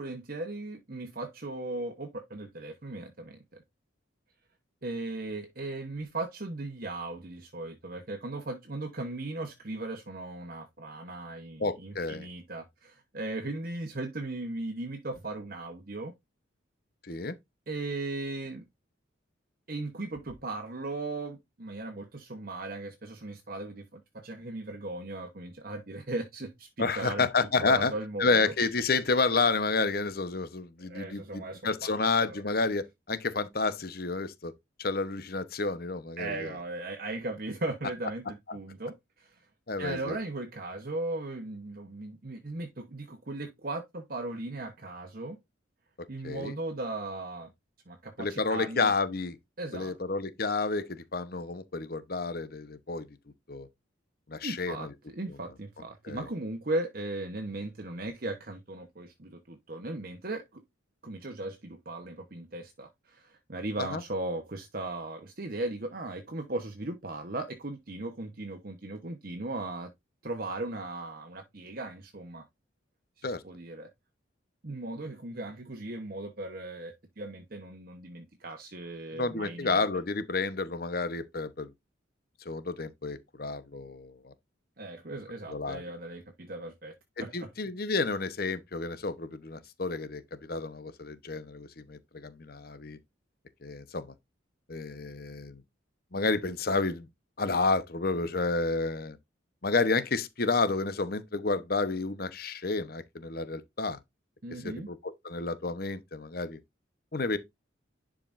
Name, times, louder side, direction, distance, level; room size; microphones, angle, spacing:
voice 1, 0.0-3.4 4.8-16.1 17.7-18.6 19.7-27.3 27.6-28.5 30.8-32.4 36.2-39.4 39.8-45.4 46.1-47.5 47.9-48.9 49.6-49.9 54.4-60.6 61.0-69.9 70.2-72.4 73.2-73.9 74.6-79.8 84.8-87.5 104.4-104.9, right 2 dB, 45° right, 1.0 m, -37 dB
voice 2, 11.6-12.3 17.1-17.3 26.8-27.9 28.2-34.5 34.8-36.5 38.5-38.6 39.7-40.2 46.2-46.6 48.2-49.4 49.7-53.1 53.5-53.7 54.3-54.9 55.3-55.4 56.0-56.2 63.8-64.0 73.2-73.4 79.1-81.7 82.4-84.3 85.5-85.8 87.3-93.0 93.6-94.1 94.7-95.6 96.1-97.1 97.4-99.2 99.6-104.0 104.6-106.6 107.1-107.4, left 3 dB, 50° left, 1.0 m, -30 dB
10.5 x 5.0 x 2.6 m
head